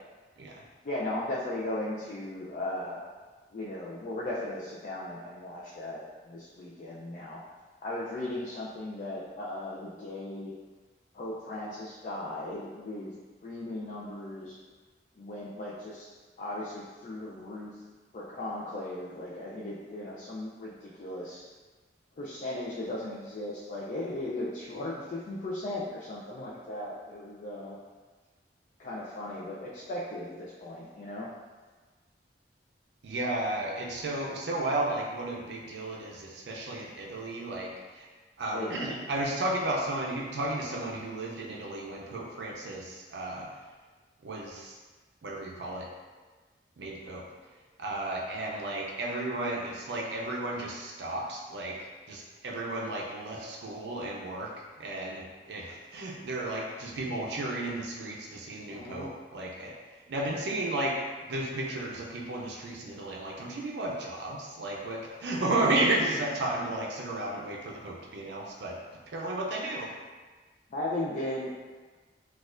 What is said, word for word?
Yeah, no, I'm definitely going to, uh, you know, well, we're definitely gonna sit down and, and watch that this weekend now. I was reading something that, uh, the day Pope Francis died, his streaming numbers went like just obviously through the roof for Conclave. Like I think it, you know, some ridiculous percentage that doesn't exist. Like it, two hundred fifty percent or something like that. It was uh, kind of funny, but expected at this point, you know? Yeah, it's so so wild, like what a big deal it is, especially in Italy. Like, um, Yeah. I was talking about someone who talking to someone who lived in Italy when Pope Francis uh, was whatever you call it, made Pope, uh, and like everyone, it's like everyone just stopped, like just everyone like left school and work, and it, there are like just people cheering in the streets to see the new Pope. Like, and I've been seeing like those pictures of people in the streets in Italy. I'm like, don't you people have jobs? Like, what? Or you just have time to like sit around and wait for the Pope to be announced? But apparently, what they do. Having been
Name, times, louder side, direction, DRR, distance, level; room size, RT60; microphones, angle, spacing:
voice 1, 0.8-3.1 3.5-7.4 7.8-10.5 11.1-13.1 13.4-14.6 15.2-17.7 18.1-21.4 22.2-27.8 28.8-31.3 38.5-38.9 58.7-59.1 70.7-71.6, left 1 dB, 45° left, -6 dB, 0.4 m, -37 dB
voice 2, 33.0-38.1 38.4-43.5 44.2-44.8 45.2-45.9 46.8-47.2 47.8-51.7 52.1-54.5 54.8-59.7 60.1-61.0 61.2-68.8 69.1-69.9, right 2 dB, 75° right, -2 dB, 0.5 m, -33 dB
4.1 x 2.3 x 2.4 m, 1.4 s
head